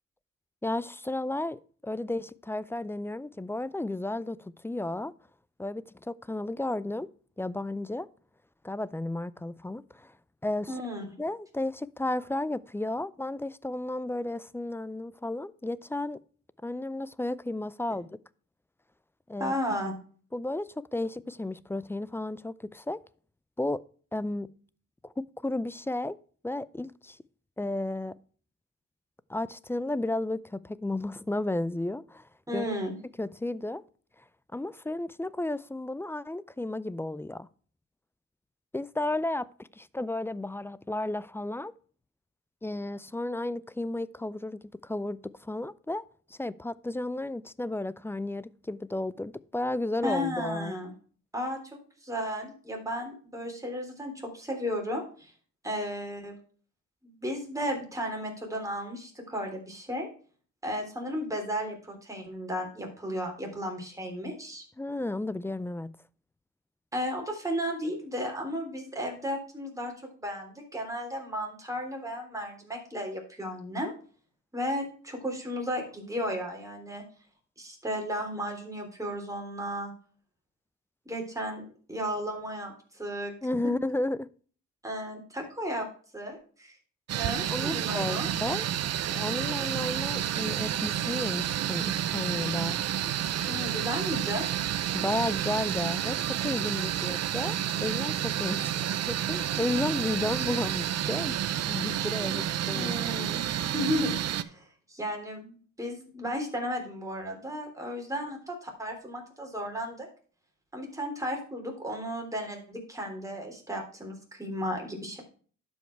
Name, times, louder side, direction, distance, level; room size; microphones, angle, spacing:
voice 1, 0.6-5.1 5.6-7.1 7.4-8.1 8.6-10.1 10.4-10.8 11.2-16.2 16.6-18.1 19.3-19.5 20.3-23.0 23.6-23.8 24.1-24.5 25.0-26.2 26.4-27.2 27.6-28.2 29.3-32.7 33.2-33.8 34.5-37.5 38.7-41.7 42.6-46.0 46.3-50.8 64.8-65.9 83.4-84.3 87.5-88.7 89.1-92.8 94.9-101.4 101.7-103.3, left 2 dB, 10° left, 0.4 m, -33 dB
voice 2, 10.7-11.1 19.4-19.9 32.5-32.9 50.0-50.9 51.3-51.6 52.0-55.3 55.6-56.3 57.0-60.1 60.6-64.6 66.9-69.9 70.2-73.9 74.5-77.0 77.6-79.9 81.1-83.3 84.8-85.9 86.1-86.8 87.1-88.3 93.5-94.5 102.7-110.1 110.7-115.2, equal, 10° right, 3.5 m, -34 dB
sound 1, 87.1-104.4, right 11 dB, 60° right, 0.7 m, -30 dB
11.5 x 5.4 x 4.6 m
cardioid pair, 90°, 30 cm